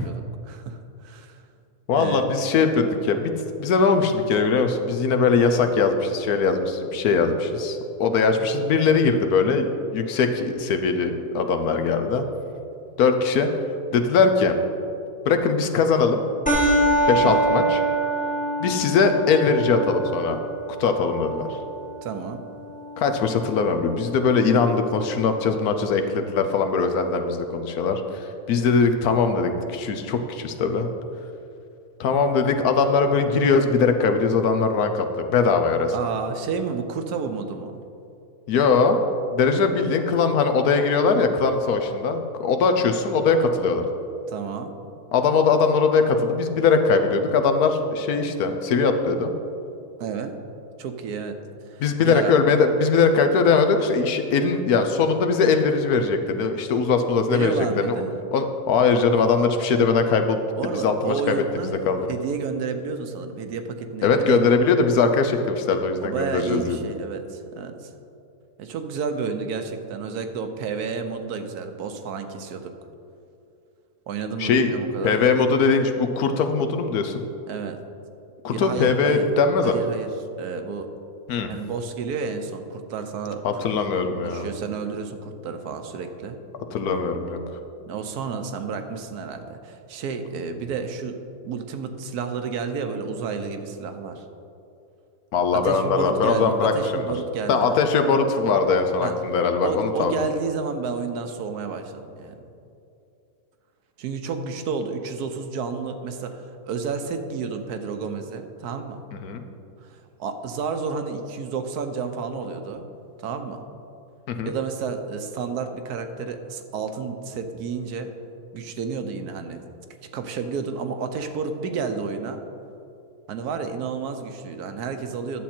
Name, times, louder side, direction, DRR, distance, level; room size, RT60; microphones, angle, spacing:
voice 1, 0.0-1.4 2.0-2.3 17.2-17.5 22.0-22.4 35.9-37.8 44.3-44.7 50.0-50.3 50.8-51.4 51.7-52.3 57.3-58.1 60.6-61.8 62.1-64.4 66.0-67.9 68.6-72.7 74.1-75.2 77.5-77.8 78.5-79.3 79.6-80.1 80.4-80.9 81.5-83.6 84.2-86.4 87.9-94.2 95.5-97.8 99.0-99.3 99.6-102.4 104.0-109.0 109.8-112.8 113.2-113.6 114.4-118.1 118.5-119.6 120.1-122.4 123.3-125.4, right 5 dB, 85° right, 7 dB, 1.3 m, -31 dB
voice 2, 1.9-3.3 3.6-12.2 13.0-13.5 13.9-14.5 15.3-16.2 17.1-17.8 18.6-20.4 20.8-21.5 23.0-30.9 32.0-35.9 38.5-39.0 39.3-43.8 45.1-49.3 51.8-58.0 58.3-61.4 61.8-62.1 64.0-66.8 74.4-74.7 75.0-77.2 78.4-79.7 81.3-81.5 83.4-84.5 86.7-87.4 95.3-97.1 97.5-100.2 109.2-109.4 114.3-114.5, left 4 dB, 75° left, 6 dB, 1.2 m, -21 dB
sound 1, 16.5-25.4, right 1 dB, 5° left, 1.4 m, -26 dB
11.0 x 7.6 x 4.3 m, 2.7 s
omnidirectional pair, 1.6 m